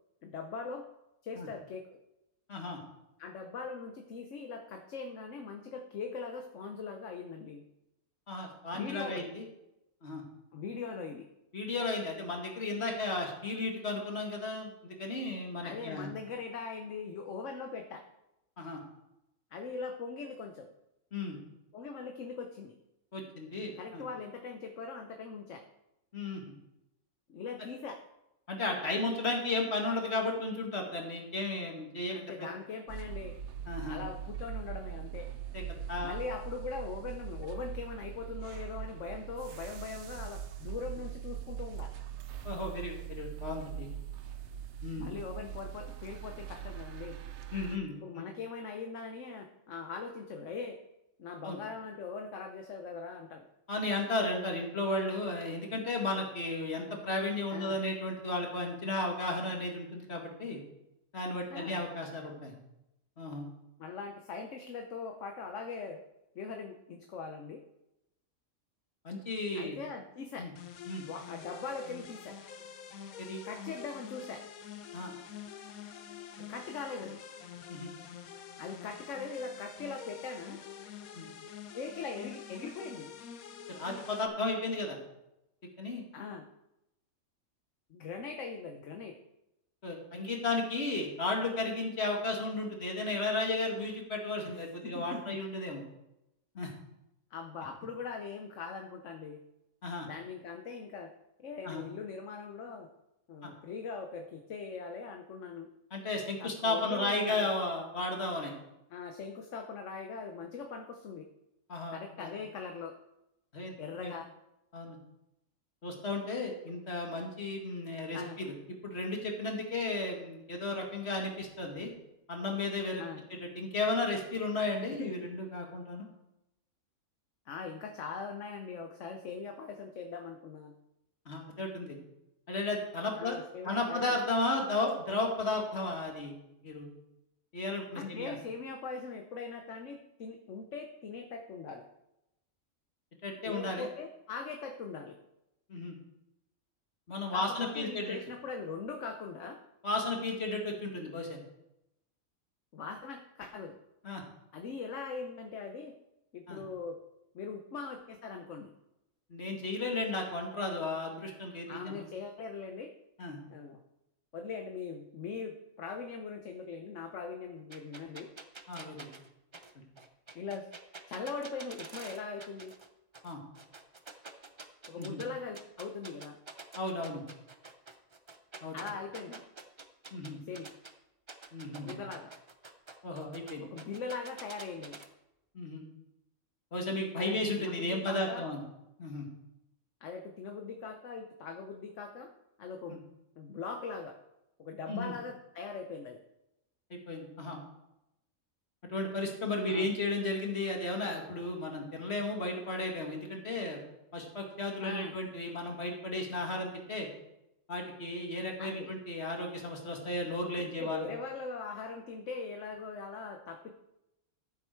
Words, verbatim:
డబ్బాలో చేస్తారు కేక్. ఆ డబ్బాల నుంచి తీసి ఇలా కట్ చేయగానే మంచిగా కేక్ లాగా స్పాంజ్ లాగా అయిందండి. వీడియోలో ఇది వీడియోలో అయింది. అంటే మన దగ్గర ఇందాక స్టీల్ ఇటుక అనుకున్నాం కదా, అందుకని మనకి మన దగ్గర ఎలా అయింది, ఓవెన్ లో పెట్టా, అది ఇలా పొంగింది, కొంచెం పొంగి మళ్ళీ కిందికి వచ్చింది వచ్చింది కరెక్ట్. వాళ్ళు ఎంత టైం చెప్పారో అంత టైం ఉంచా, ఇలా తీసా. అంటే ఆ టైం ఉంచడానికి ఏం పని ఉండదు కాబట్టి ఉంచుంటారు దాన్ని, దానికి ఏం పని అండి, అలా కూర్చొని ఉండడమే అంతే. మళ్ళీ అప్పుడు కూడా ఓవెన్ ఓవెన్కి ఏమైనా అయిపోతుందో ఏదో అని భయంతో భయం భయంగా అలా దూరం నుంచి చూసుకుంటూ ఉండాలి. మళ్ళీ ఓవెన్ పేలిపోతే కష్టం కదండి. ఇప్పుడు మనకేమైనా అయ్యిందా అని ఆలోచించరు, ఏ నా బంగారం అంటే ఓవెన్ ఖరాబ్ చేశారు కదా అంటారు అని అంటారు అంటారు ఇంట్లో వాళ్ళు. ఎందుకంటే మనకి ఎంత ప్రావీణ్యం ఉన్నది అనేటువంటి వాళ్ళకు అంచనా అవగాహన అనేది ఉంటుంది కాబట్టి దాన్ని బట్టి అన్ని అవకాశాలు ఉంటాయి. అలాంటి సైంటిస్టులతో పాటు అలాగే వ్యవహరించుకోవాలండి. మంచి తీసాను, ఆ డబ్బాలోకి వెళ్ళి తీసాను, కట్ చేద్దామని చూసాను, కట్ కాలేదు, అది కట్ కాలేదు. ఇలా కట్ ఇలా పెట్టాను, కేక్ ఇలా ఎగి ఎగిరిపోయింది, పదార్థం అయిపోయింది కదా, గ్రనైట్ అయ్యింది. అది గ్రనైట్. సంగీతానికి రాడ్లు కరిగించే అవకాశం ఉంటుంది. ఏదైనా ఇళయరాజా గారు మ్యూజిక్ పెట్టవలసింది, కొద్దిగా వాటర్ అయ్యి ఉండదేమో. అబ్బా అప్పుడు కూడా అది ఏం కాదనుకుంటాండి. దాన్ని ఇంకా అంతే, ఇంకా ఇల్లు నిర్మాణంలో ఫ్రీగా ఒకరికి ఇచ్చేయాలి అనుకున్నాను. అంటే శంకుస్థాపన రాయిగా వాడదామని. శంకుస్థాపన రాయిగా అది మంచిగా పనికొస్తుంది. కరెక్ట్ అదే కలర్ లో ఎర్రగా చూస్తా ఉంటే ఇంత మంచి రెసిపీలు ఇప్పుడు రెండు చెప్పినందుకే ఏదో రకంగా అనిపిస్తుంది. అన్నం మీదే వెళ్తేటట్టు ఇంకేమైనా రెసిపీలు ఉన్నాయండి ఇవి రెండు కాకుండాను? ఇంకా చాలా ఉన్నాయండి. ఒకసారి సేమియా పాయసం చేద్దాం అనుకున్నాను. అదే ఉంటుంది. అంటే ఘన ఘన పదార్థమా ద్రవ ద్రవ పదార్థమా అది మీరు సేమియా పాయసం ఎప్పుడైనా కానీ తిని ఉంటే తినేటట్టు ఉండాలి, ఉండాలి తాగేటట్టు ఉండాలి. మనం వాసన పీల్చేటప్పుడు అది రెండు కాకుండా వాసన పీల్చేటట్టు వచ్చి ఉంటుంది. బహుశా వాసన కాదు, అది ఎలా అయిందంటే అది ఇప్పుడు మీరు ఉప్మా చేస్తారనుకోండి. నేను చేయలేండి, నాకు వంట రాదు, అదృష్టం లేదు, చేయలేరులేండి, వదిలేయండి. మీ మీ ప్రావీణ్యం గురించి ఎందుకులేండి, నా ప్రావీణ్యం మీరు వినండి. ఇలా చల్లబడిపోయిన ఉప్మా ఎలా అవుతుంది, ఒక ముద్దలాగా అవుతుంది కదా. అవునవును, అలా అయిపోయింది. సేమ్ ముద్దలాగా ఒక బిల్లలాగా తయారైంది. బహుశా మీకు భయం వేసి ఉంటుంది ఇది ఏం పదార్థం. అది అటు తినబుద్ధి కాక ఇటు తాగబుద్ధి కాక అది ఒక బ్లాక్ లాగా ఒక డబ్బా లాగా తయారైపోయింది. అది అయిపోయింది. అటువంటి పరిస్థితి మరి మీరు ఏం చేయడం జరిగింది? అది ఏమన్నా ఇప్పుడు మనం తినలేము, బయటపడేయలేము. ఎందుకంటే పశుపక్ష్యాదులు అనేటువంటివి మనం బయటపడేసిన ఆహారం తింటే వాటికి ఏ రకమైనటువంటి ఆరోగ్య సమస్యలు వస్తాయో నోరు లేని వాళ్ళు ఆహారం తింటే ఎలాగో అలా తప్పి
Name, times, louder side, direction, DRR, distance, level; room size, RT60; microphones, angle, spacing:
voice 1, 0.2-0.9 1.2-2.0 3.2-7.6 8.7-9.3 10.5-11.3 15.6-18.0 19.5-20.7 21.7-22.8 23.8-25.6 27.3-28.0 32.1-33.3 33.9-35.3 36.0-41.9 45.0-47.2 48.0-50.8 51.2-53.5 57.5-57.8 61.5-61.9 63.8-66.0 66.3-67.6 69.5-70.5 71.0-72.4 73.4-74.5 76.5-77.2 78.6-80.6 81.7-83.1 86.1-86.5 87.9-89.2 94.5-95.4 97.3-99.4 100.0-101.1 101.4-102.9 103.3-105.7 106.4-107.5 108.9-111.3 111.9-112.9 113.8-114.3 118.1-118.4 123.0-123.3 124.9-125.1 127.5-130.7 133.2-134.2 137.9-141.9 143.4-145.2 147.3-149.6 152.7-153.8 154.5-156.0 156.3-157.0 157.3-158.7 161.7-162.9 163.5-163.8 164.3-168.3 170.3-170.7 171.1-172.7 174.9-176.4 178.7-179.4 180.4-180.7 181.8-182.3 183.6-185.0 187.1-188.5 190.0-192.3 192.6-193.0 193.4-194.2 194.6-196.2 199.7-199.9 204.8-205.2 208.6-208.9 210.6-213.7, left 5 dB, 65° left, 5 dB, 1.2 m, -41 dB
voice 2, 8.3-9.4 10.0-10.2 11.5-16.1 18.6-18.8 21.1-21.4 23.1-24.0 26.1-26.4 28.5-32.5 33.7-34.0 35.5-36.2 42.4-43.9 44.8-45.1 47.5-48.3 51.4-51.6 53.7-60.6 61.1-62.6 63.2-63.5 69.0-69.8 70.4-70.5 70.9-71.0 73.2-73.4 74.9-75.1 76.4-76.5 77.7-77.9 81.1-81.3 83.7-85.0 85.8-86.1 89.8-95.8 96.5-96.7 99.8-100.1 101.6-101.8 103.4-103.5 105.9-108.5 111.7-112.3 113.5-113.8 114.0-114.1 114.7-115.0 115.8-118.5 118.8-121.9 122.3-123.0 123.3-126.1 131.3-132.0 132.5-133.4 133.6-136.3 136.6-136.9 137.5-138.4 143.2-143.9 145.7-146.0 147.1-148.2 149.8-151.4 154.0-154.2 156.5-156.6 159.3-162.0 163.2-163.4 168.7-169.1 173.2-173.4 174.9-175.2 176.7-177.2 178.6-178.8 180.1-180.4 181.5-182.0 183.0-183.6 185.5-185.8 186.7-188.6 189.0-189.3 192.9-193.0 194.9-195.1 196.9-197.6 198.9-203.8 204.1-207.1 207.7-211.1, left 2 dB, 50° left, 1 dB, 2.3 m, -34 dB
sound 1, 32.9-47.8, right 9 dB, 60° right, 0.9 m, -41 dB
sound 2, 70.6-84.3, left 8 dB, 85° left, 1.2 m, -47 dB
sound 3, 167.7-172.9 173.1-175.3 175.5-180.9 181.3-185.1, right 3 dB, 25° right, 0.7 m, -48 dB
14.0 x 7.7 x 4.6 m, 0.88 s
omnidirectional pair, 1.4 m